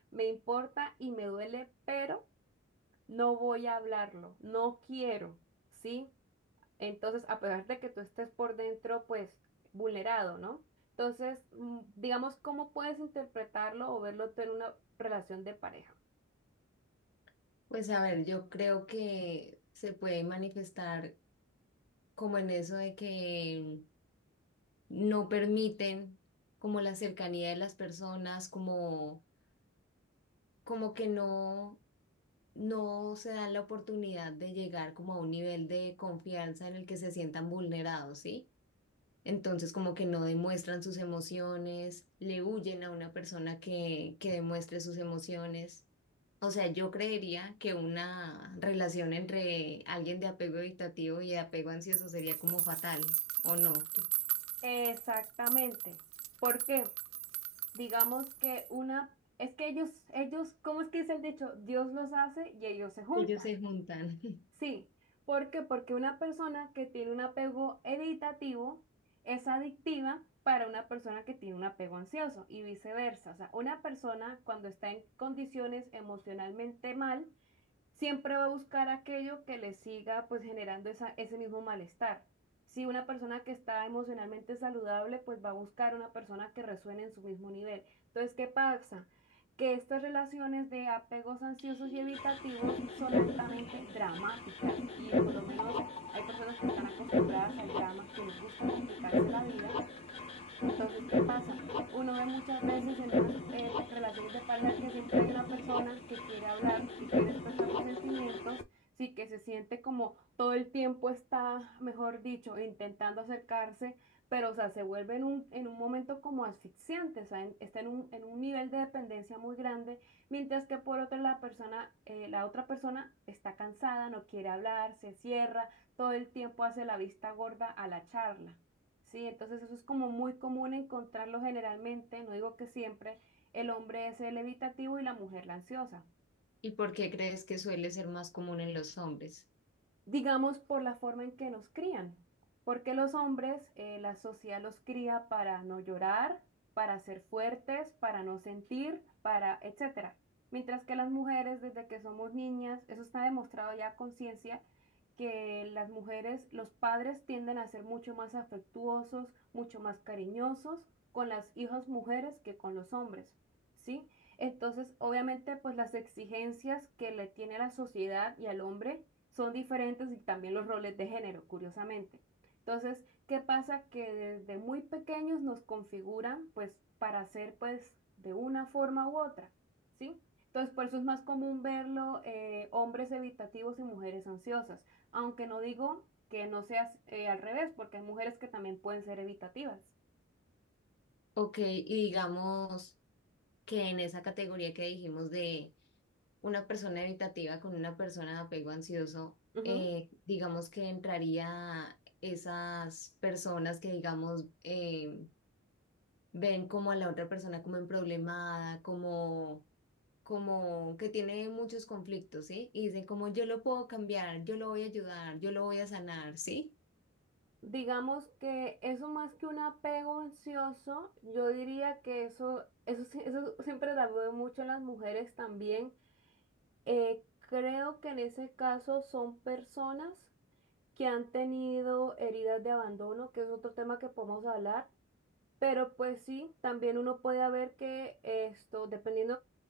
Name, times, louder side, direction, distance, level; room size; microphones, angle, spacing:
voice 1, 0.1-2.2 3.1-5.4 5.8-6.1 6.8-9.3 9.7-10.6 11.0-14.7 15.0-15.9 54.6-56.0 56.4-56.9 57.7-59.1 59.4-63.3 64.6-64.8 65.3-68.8 69.2-77.3 78.0-82.2 82.7-89.0 89.3-95.8 96.1-99.8 100.6-108.6 109.0-114.0 114.3-116.6 116.9-120.0 120.3-128.6 129.1-133.2 133.5-136.1 140.1-142.1 142.7-146.4 146.8-150.1 150.5-154.6 155.2-160.8 161.1-163.3 163.9-169.0 169.3-172.1 172.7-176.7 177.0-177.9 178.2-179.5 180.0-180.2 180.5-184.8 185.1-186.0 186.3-189.8 199.5-199.9 217.6-225.9 226.9-227.2 227.5-230.1 231.0-234.9 235.6-239.4, right 4 dB, 35° right, 0.5 m, -38 dB
voice 2, 17.7-19.5 19.8-21.1 22.2-23.8 24.9-26.2 26.6-29.2 30.7-31.8 32.6-38.4 39.2-45.7 46.4-53.2 53.4-54.1 63.1-64.5 136.6-139.4 191.4-192.9 193.7-195.7 196.4-199.3 199.6-201.9 202.2-205.3 206.3-209.6 210.3-216.7, left 2 dB, 55° left, 0.9 m, -37 dB
sound 1, 51.9-58.8, right 16 dB, 90° right, 0.4 m, -35 dB
sound 2, 91.6-91.7 91.8-108.6, left 2 dB, 30° left, 0.5 m, -36 dB
3.6 x 2.7 x 3.6 m
head